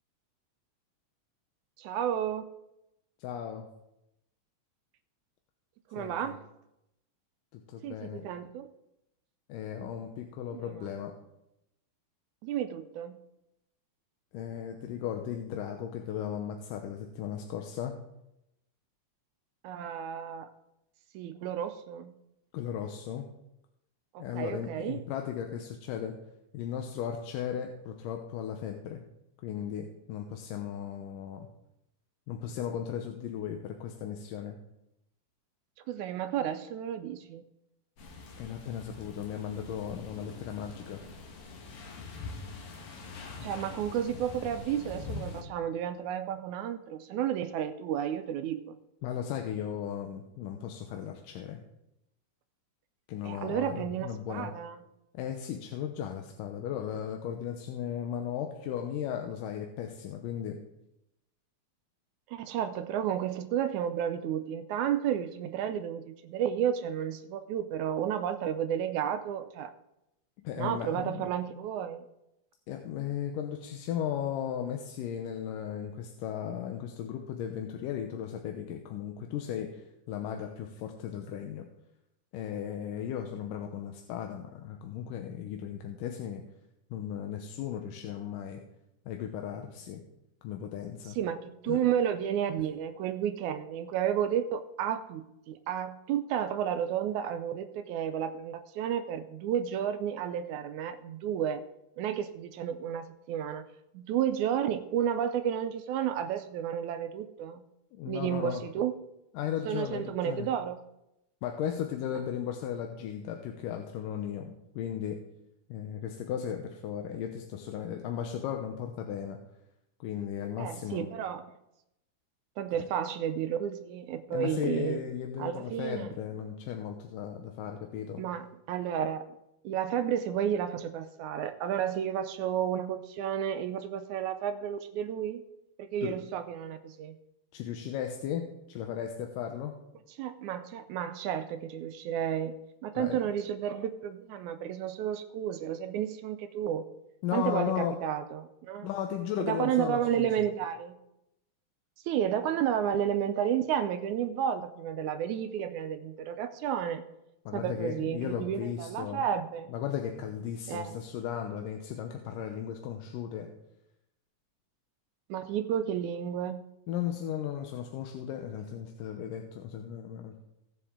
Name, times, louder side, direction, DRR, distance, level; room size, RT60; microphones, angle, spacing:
voice 1, 1.8-2.5 5.9-6.4 7.8-8.7 10.5-10.8 12.4-13.2 19.6-20.5 21.1-22.1 24.1-25.0 35.9-37.4 43.4-48.8 53.2-54.8 62.3-69.7 70.6-72.1 91.2-101.6 102.0-103.6 103.9-107.6 108.1-108.9 109.7-110.8 120.6-121.6 122.6-125.0 125.4-126.1 128.2-129.3 129.6-135.4 135.8-137.2 140.2-142.5 142.8-146.9 147.3-148.9 149.4-151.0 152.1-157.1 157.5-159.7 160.7-161.0 165.3-166.7, right 9 dB, 80° right, 10 dB, 1.9 m, -32 dB
voice 2, 3.2-3.7 6.0-6.4 7.5-8.3 9.5-11.1 14.3-17.9 22.5-23.3 24.2-26.1 26.5-29.0 29.4-31.5 32.3-34.6 38.4-41.0 49.0-51.6 53.1-54.5 55.1-60.6 70.4-71.3 72.7-81.7 82.3-86.4 86.9-88.6 89.1-90.0 90.4-91.2 91.7-91.8 107.9-108.6 109.3-110.5 111.4-115.2 115.7-119.4 120.0-121.1 122.7-122.9 124.3-128.2 136.0-136.1 137.5-139.7 143.0-143.2 147.2-147.9 148.8-150.3 157.5-159.2 159.7-163.5 166.9-170.4, left 9 dB, 90° left, 4 dB, 2.4 m, -36 dB
sound 1, 38.0-45.4, left 3 dB, 65° left, 2.8 m, -44 dB
17.5 x 7.1 x 3.7 m, 0.86 s
omnidirectional pair, 3.8 m